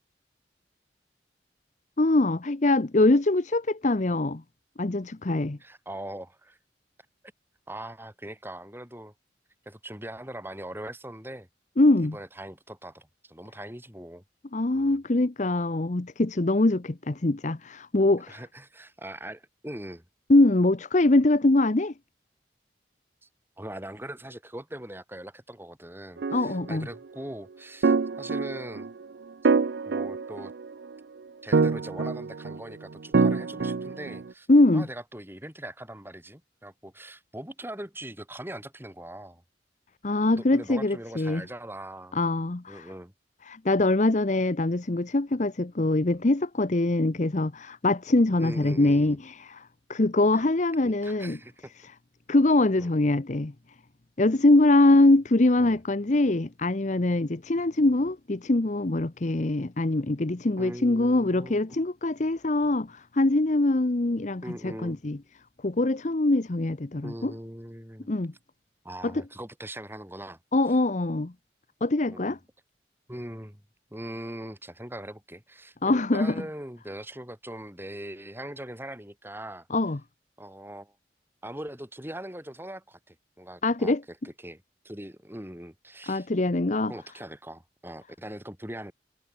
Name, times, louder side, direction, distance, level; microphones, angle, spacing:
voice 1, 2.0-4.4 4.8-5.6 11.8-12.2 14.5-18.4 20.3-21.9 26.3-26.9 34.5-34.9 40.0-41.4 42.1-42.9 43.5-51.4 52.3-53.5 54.2-65.2 65.6-67.3 68.1-68.3 70.5-71.3 71.8-72.4 75.8-76.4 79.7-80.0 83.6-84.0 86.1-86.9, left 2 dB, 45° left, 0.8 m, -23 dB
voice 2, 5.6-6.6 7.7-9.1 9.6-11.5 12.0-14.2 14.7-15.0 18.3-20.0 23.2-23.3 23.6-28.9 29.9-30.5 31.4-34.5 34.7-39.4 40.3-42.2 42.7-43.1 48.4-49.2 50.3-50.5 50.8-51.7 52.8-52.9 55.6-55.8 60.6-61.8 64.4-65.0 67.0-68.1 68.8-70.4 72.1-72.4 73.1-73.6 73.9-79.7 80.4-80.9 81.4-83.9 84.2-86.3 86.9-88.9, right 1 dB, 15° right, 6.3 m, -41 dB
sound 1, 26.2-26.8 27.8-28.9 29.4-30.8 31.5-32.6 33.1-34.2, right 4 dB, 70° right, 0.5 m, -25 dB
head